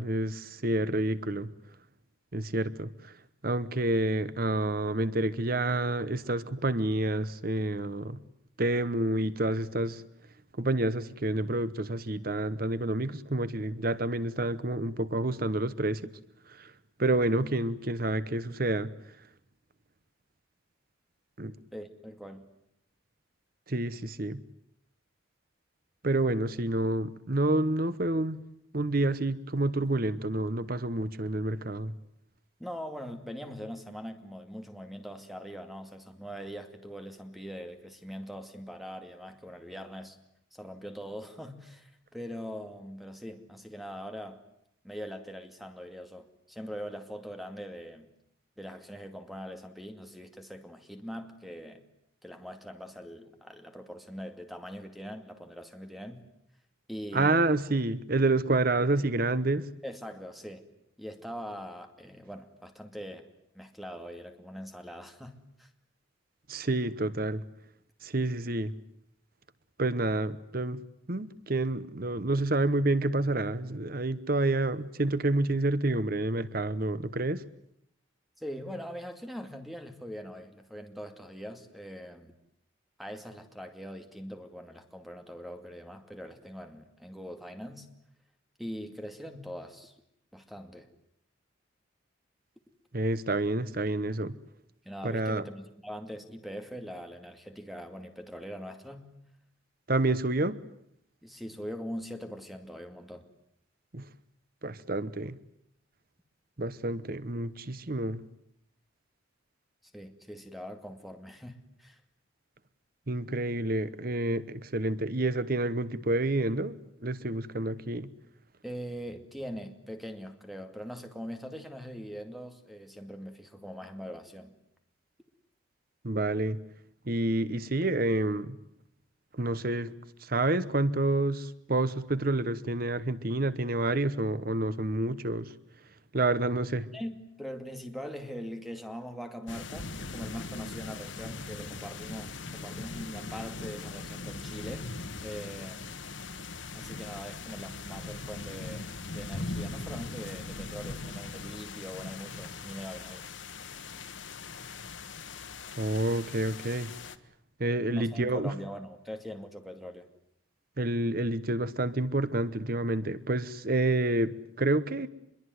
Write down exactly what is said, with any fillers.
Es, sí, es ridículo, es cierto. Aunque ah, me enteré que ya estas compañías, eh, ah, Temu y todas estas compañías así que venden productos así tan, tan económicos, como que ya también están como un poco ajustando los precios. Pero bueno, quién, quién sabe qué suceda. Mm, Sí, tal cual. sí, sí, sí. Pero bueno, sí, no, no, no fue un, un día así como turbulento, no, no pasó mucho en el mercado. No, bueno, veníamos de una semana como de mucho movimiento hacia arriba, ¿no? O sea, esos nueve días que tuvo el S and P de, de crecimiento sin parar y demás, que bueno, el viernes se rompió todo. Pero, pero sí, así que nada, ahora medio lateralizando, diría yo. Siempre veo la foto grande de, de las acciones que componen el S and P. No sé si viste ese como heatmap que, que las muestra en base al- a la proporción de, de tamaño que tienen, la ponderación que tienen. Y Ah, sí, el de los cuadrados así grandes. exacto, sí. Y estaba, eh, bueno, bastante mezclado y era como una ensalada. Sí, total. Sí, sí, sí. Pues nada, em, mm, quién, no, no se sabe muy bien qué pasará. Ahí todavía siento que hay mucha incertidumbre en el mercado, ¿no, no crees? Sí, bueno, a mis acciones argentinas les fue bien hoy, les fue bien todos estos días. Eh, a esas las traqueo distinto porque, bueno, las compro en otro broker y demás, pero las tengo en, en Google Finance y crecieron todas, bastante. Eh, está bien, está bien eso. Y nada, viste que te Para... mencionaba antes Y P F, la, la energética, bueno, y petrolera nuestra. ¿También subió? Y sí, subió como un siete por ciento hoy, un montón. Bastante, bastante, muchísimo. Sí, sí, sí, la verdad, conforme. Increíble, eh, excelente. ¿Y esa tiene algún tipo de dividendo? Le estoy buscando aquí. Eh, tiene pequeños, creo, pero no sé, como mi estrategia no es de dividendos, eh, siempre me fijo como más en valuación. Vale. Y, y sí, em, no sé, ¿sabes cuántos pozos petroleros tiene Argentina? ¿Tiene varios o, o no son muchos? La verdad no sé. Sí, pero el principal es el que llamamos vaca muerta, que es como el más conocido en la región, que lo compartimos, compartimos una parte de esa región con Chile. Eh, así que nada, es como la mayor fuente de, de energía, no solamente de, de petróleo, sino también de litio, bueno, hay muchos minerales ahí. Oh, ok, ok. Eh, el No sé en litio, uf, Colombia, bueno, ustedes tienen mucho petróleo. el, el litio es bastante importante últimamente. Pues eh, creo que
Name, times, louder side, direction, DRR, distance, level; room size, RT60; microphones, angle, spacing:
voice 1, 0.0-1.5 2.3-3.1 3.4-8.2 8.6-10.0 10.6-16.0 16.6-16.7 17.0-18.9 21.4-21.5 23.7-24.4 26.0-28.4 28.7-31.9 57.1-59.7 66.5-67.4 68.0-68.7 69.8-70.8 71.1-77.4 92.9-94.4 95.0-95.4 99.9-100.6 103.9-104.0 104.6-105.4 106.6-108.2 113.1-116.8 117.0-118.1 126.0-126.6 127.1-128.6 129.3-129.9 130.2-135.5 136.1-136.9 155.8-156.9 157.6-158.5 160.8-165.1, right 2 dB, 45° right, 15 dB, 1.0 m, -28 dB
voice 2, 21.7-22.5 32.6-40.2 40.5-44.4 44.8-48.1 48.6-51.8 52.2-56.2 56.9-57.6 59.8-60.6 61.0-63.3 63.5-65.7 78.4-82.3 83.0-87.9 88.6-89.9 90.3-90.9 94.8-99.1 101.2-103.3 109.9-112.0 118.6-124.5 136.9-144.9 145.2-146.1 146.7-148.9 149.1-153.2 157.9-160.1, equal, ahead, 6 dB, 2.4 m, -42 dB
sound 1, 139.5-157.2, left 3 dB, 65° left, 1.6 m, -40 dB
26.5 x 23.0 x 9.5 m, 0.72 s
head